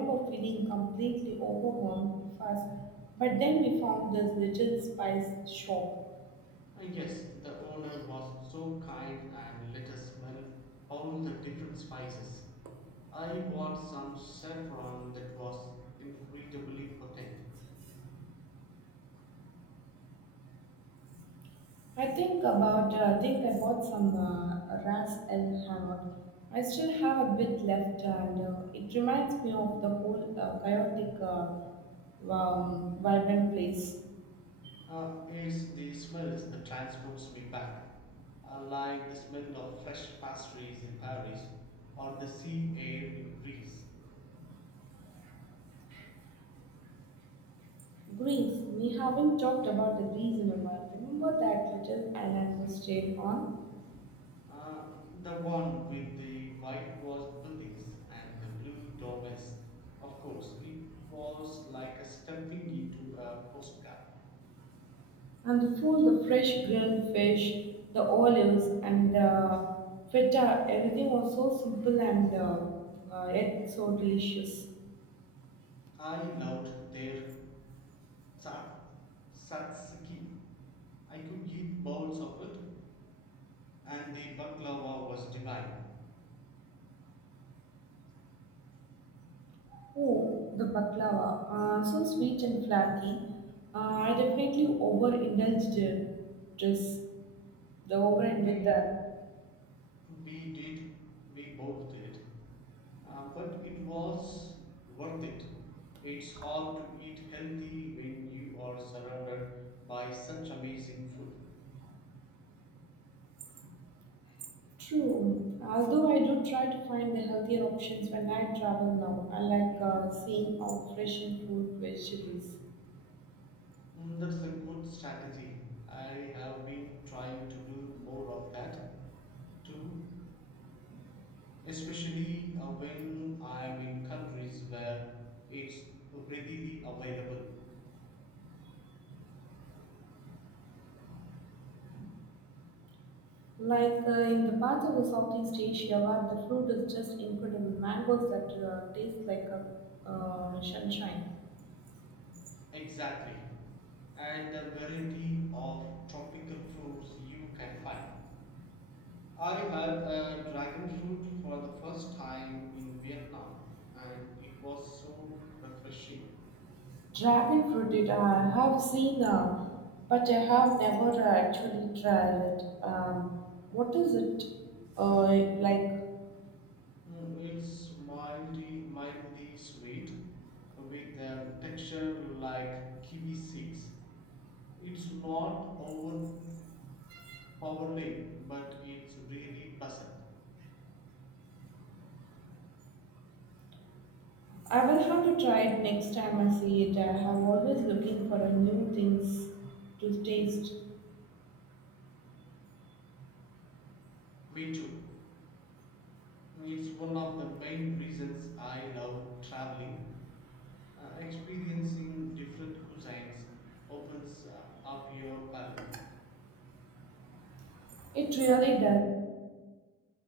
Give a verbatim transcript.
of feeling completely overwhelmed first, but then we found this little spice shop. Uh, yes, the owner was so kind and let us smell all the different spices. I bought some saffron that was incredibly potent. I think about, uh, I think I bought some uh, Ras El Hanout. I still have a bit left, and uh, it reminds me of the whole uh, chaotic, uh, um, vibrant place. Uh, it's the smells that transports me back, uh, like the smell of fresh pastries in Paris or the sea air in Greece. Greece, we haven't talked about the Greece in a while. Remember that little island we stayed on? Uh, the one with the whitewashed buildings and the blue domes. Of course, it was like a stepping into a postcard. And the food, the fresh grilled fish, the olives, and the feta, everything was so simple and uh, uh, yet so delicious. I loved their tza- tzatziki. I could eat bowls of it, and the baklava was divine. Oh, the baklava, uh, so sweet and flaky. Uh, I definitely overindulged it, just the overindulged We that. we did, we both did, uh, but it was worth it. It's hard to eat healthy when you are surrounded by such amazing food. True, although I do try to find the healthier options when I travel now. I like uh, seeing how fresh and fruit vegetables. Mm, that's a good strategy. I have been trying to do more of that too, especially uh, when I'm in countries where it's readily available. Like uh, in the parts of the Southeast Asia where the fruit is just incredible, mangoes that uh, taste like a uh, sunshine. Exactly. And the variety of tropical fruits you can find. I had a dragon fruit for the first time in Vietnam and it was so refreshing. Dragon fruit, it I have seen, uh, but I have never actually tried it. Um, what is it uh, like? Mm, It's mildly, mildly sweet with a texture like kiwi seeds. It's not overpowering, but it's really pleasant. I will have to try it next time I see it. I have always looking for a new things to taste. Me too. It's one of the main reasons I love traveling. Uh, experiencing different cuisines opens uh, up your palate. It really does.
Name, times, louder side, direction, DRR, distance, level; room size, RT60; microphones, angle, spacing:
voice 1, 0.0-2.1 2.4-2.6 3.2-5.2 5.5-5.8 22.0-26.0 26.5-31.5 32.2-33.7 48.2-53.4 65.4-67.5 67.9-69.6 70.1-72.7 73.1-73.5 73.8-74.4 90.0-93.2 93.7-96.0 96.6-96.8 97.9-98.8 114.9-122.4 143.6-149.6 150.1-151.2 167.1-169.5 170.0-172.5 172.8-173.3 173.7-174.3 175.0-175.8 187.3-187.4 194.7-199.2 200.0-200.5 218.1-219.0, right 4 dB, 70° right, 3 dB, 0.5 m, -29 dB
voice 2, 6.7-10.6 10.9-12.5 13.1-15.7 16.0-17.4 34.8-37.9 38.4-41.6 42.0-43.8 54.5-59.6 60.0-64.0 75.9-77.4 78.4-78.8 79.3-80.4 81.1-82.7 83.8-85.9 98.2-98.8 100.1-101.0 101.3-102.4 103.0-104.6 104.9-105.6 106.0-111.4 114.3-114.4 122.2-122.4 124.0-128.9 129.6-130.2 131.6-135.2 135.5-135.9 136.1-137.5 152.7-153.6 154.1-158.2 159.4-163.6 163.9-166.3 177.0-180.3 180.8-183.9 184.8-186.5 187.6-190.2 196.4-196.5 204.5-205.2 206.5-210.1 211.0-213.5 213.9-215.9, left 1 dB, 15° left, 0 dB, 0.3 m, -41 dB
2.6 x 2.2 x 2.5 m, 1.3 s
cardioid pair, 90°, 30 cm